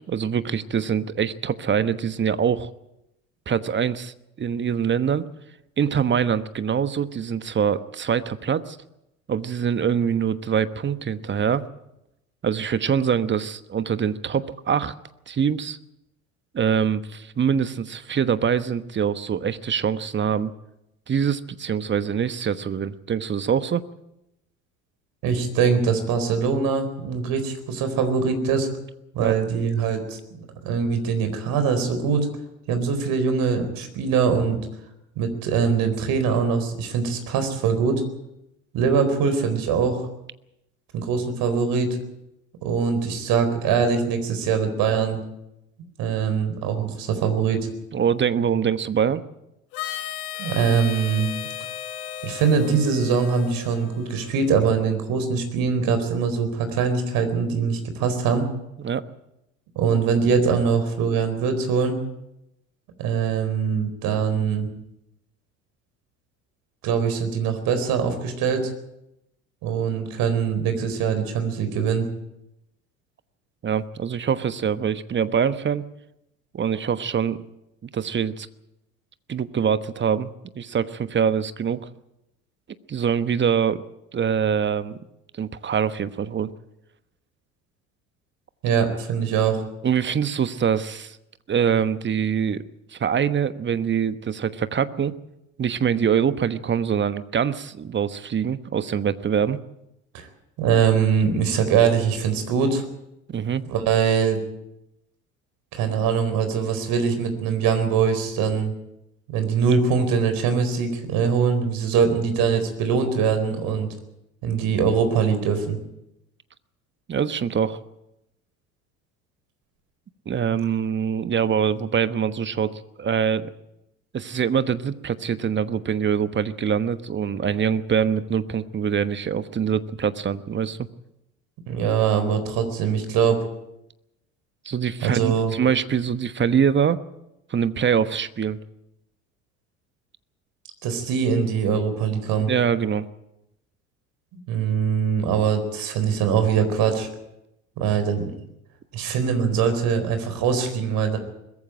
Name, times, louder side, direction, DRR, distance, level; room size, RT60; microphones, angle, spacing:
voice 1, 0.0-2.7 3.5-5.3 5.8-8.8 9.3-11.6 12.4-14.9 15.3-15.8 16.5-20.5 21.1-23.8 29.2-29.4 47.9-49.2 58.8-59.0 73.6-75.8 76.5-77.4 77.9-78.5 79.3-81.8 82.9-83.8 84.1-85.0 85.4-86.5 89.8-91.2 91.5-92.6 92.9-95.1 95.6-99.6 103.3-103.6 117.1-117.8 120.3-123.5 124.1-130.9 134.6-137.0 137.5-138.6 142.5-143.1, right 7 dB, 25° right, 14 dB, 1.2 m, -24 dB
voice 2, 25.2-28.7 29.1-32.3 32.7-34.6 35.2-38.0 38.7-40.0 40.9-42.0 42.6-45.2 46.0-47.7 50.4-51.3 52.2-58.5 59.8-62.0 63.0-64.7 66.8-68.7 69.6-72.0 88.6-89.6 100.1-100.3 100.6-102.8 103.7-104.4 105.7-108.7 109.3-113.9 114.4-115.8 131.7-133.4 135.0-135.5 140.8-142.5 144.5-147.1 147.8-148.3 148.9-151.2, right 6 dB, 55° right, 8 dB, 4.3 m, -22 dB
Harmonica, 49.7-54.5, left 10 dB, 60° left, 2.5 m, -35 dB
21.0 x 14.5 x 8.9 m, 0.86 s
figure-of-eight pair, 65°, 41 cm